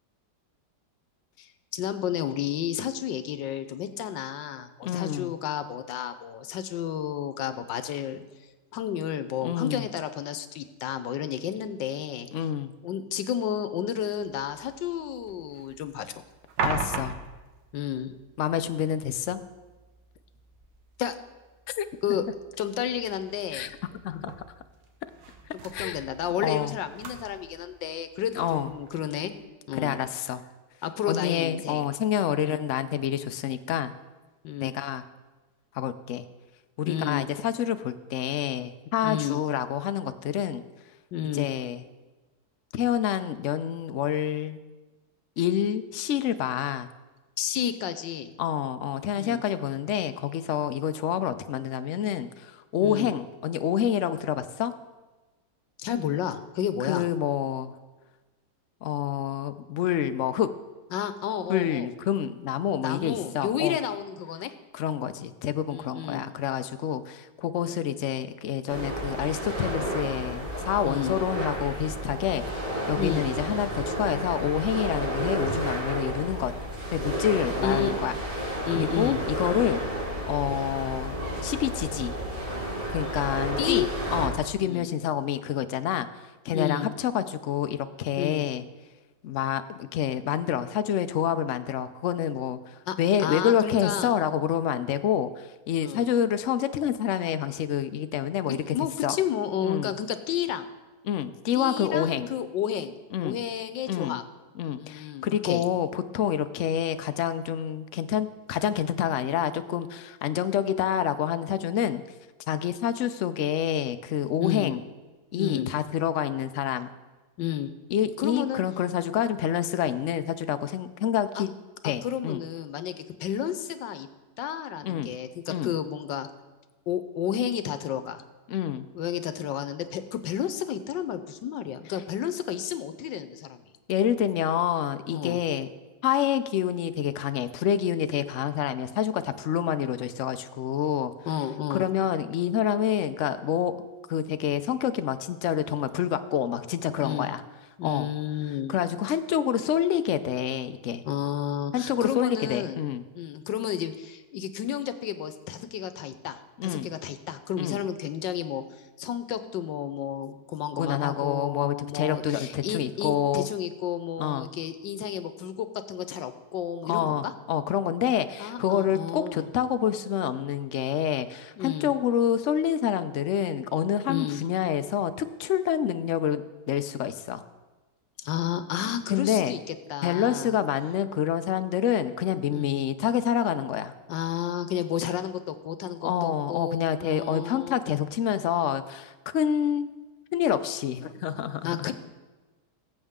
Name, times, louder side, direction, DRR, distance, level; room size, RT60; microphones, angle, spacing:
voice 1, 1.4-8.2 8.7-12.5 12.8-16.1 17.7-18.1 21.0-21.1 22.0-22.2 22.6-23.7 25.6-29.3 29.7-30.0 30.8-31.9 32.4-32.6 34.4-34.7 36.8-37.3 39.0-39.4 41.1-41.5 47.4-48.3 49.2-49.4 52.8-53.1 55.8-57.1 60.9-61.9 62.8-64.5 65.7-66.2 70.8-71.2 73.0-73.3 77.6-77.9 78.7-79.2 83.6-83.9 84.6-84.9 86.5-86.9 88.2-88.5 92.9-94.1 95.8-96.0 98.7-100.7 101.5-102.9 103.2-104.2 104.7-105.6 114.4-114.7 115.4-115.7 117.4-117.7 118.2-118.6 121.4-121.5 121.8-124.1 124.4-126.3 126.9-128.2 128.9-133.6 135.1-135.4 141.3-141.8 147.0-147.3 147.8-148.7 151.0-152.8 153.1-158.6 159.0-167.3 168.4-169.5 171.6-171.9 174.1-174.4 178.2-180.6 182.5-182.8 184.1-187.7 191.6-191.9, left 10 dB, 90° left, 11 dB, 1.4 m, -31 dB
voice 2, 4.8-5.3 9.4-9.9 12.3-12.7 16.6-17.2 18.4-19.4 21.8-22.2 23.5-23.7 24.0-24.3 25.7-26.0 26.4-26.7 28.4-28.7 29.7-30.4 31.1-33.9 34.6-35.0 35.7-36.3 36.8-40.6 41.3-41.8 42.7-44.6 45.4-46.9 48.4-54.7 56.8-57.7 58.8-60.5 61.5-63.8 64.7-72.4 72.9-76.5 76.9-78.1 78.4-79.8 80.3-81.2 81.4-82.1 82.9-83.9 84.1-86.1 86.4-88.6 89.2-92.6 93.0-98.8 99.0-99.2 99.6-99.9 101.1-102.3 103.1-103.4 103.9-104.2 104.6-112.0 112.5-114.8 115.3-116.9 117.9-121.5 121.8-122.4 124.8-125.1 125.5-125.7 128.5-128.9 133.9-135.7 136.0-141.1 141.7-143.7 144.1-147.4 147.8-148.1 148.7-151.0 151.7-153.0 156.6-156.9 157.6-157.8 160.7-163.5 164.2-164.5 166.8-177.4 179.1-179.5 180.0-183.9 186.0-189.9 190.3-191.8, left 10 dB, 75° left, 10 dB, 0.7 m, -27 dB
sound 1, 14.1-29.5, right 4 dB, 80° right, 1.8 m, -40 dB
sound 2, 68.7-84.3, right 1 dB, 65° right, 5.1 m, -31 dB
19.0 x 8.0 x 3.6 m, 1.2 s
omnidirectional pair, 1.9 m